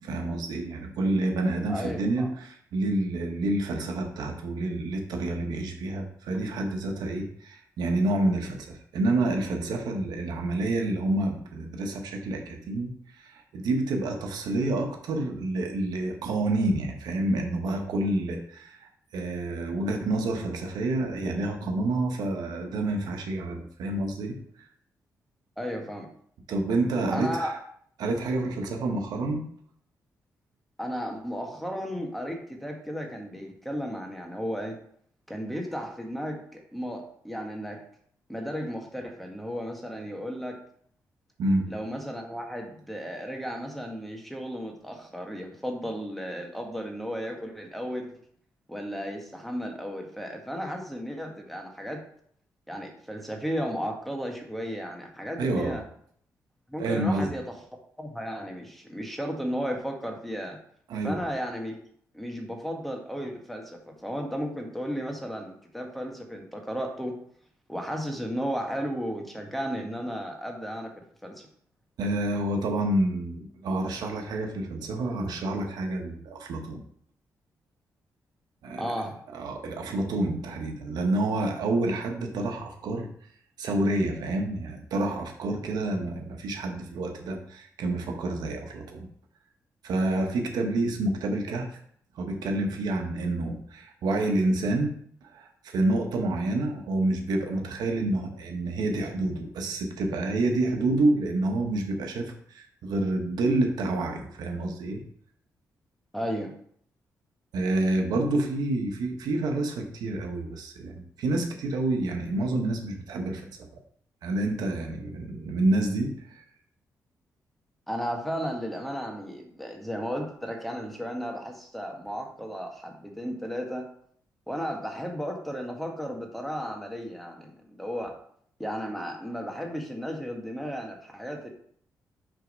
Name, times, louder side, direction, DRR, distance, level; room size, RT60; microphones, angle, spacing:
voice 1, 0.0-24.4 26.5-27.5 28.0-29.5 41.4-41.7 55.4-55.8 56.8-57.3 60.9-61.3 72.0-76.8 78.6-79.0 79.3-83.1 83.6-89.1 89.8-91.8 92.1-94.9 95.2-105.0 107.5-113.7 114.2-116.4, right 2 dB, 85° right, 3 dB, 1.2 m, -28 dB
voice 2, 1.7-2.3 25.6-26.1 27.1-27.5 30.8-34.8 35.3-37.8 38.3-40.6 41.7-48.1 48.7-52.0 52.7-55.8 56.7-57.4 58.0-60.6 61.0-61.8 62.1-67.1 67.7-71.5 78.8-79.2 106.1-106.5 117.9-123.8 124.5-128.1 128.6-131.5, equal, ahead, 2 dB, 1.3 m, -34 dB
6.4 x 3.6 x 5.2 m, 0.63 s
cardioid pair, 95°, 7 cm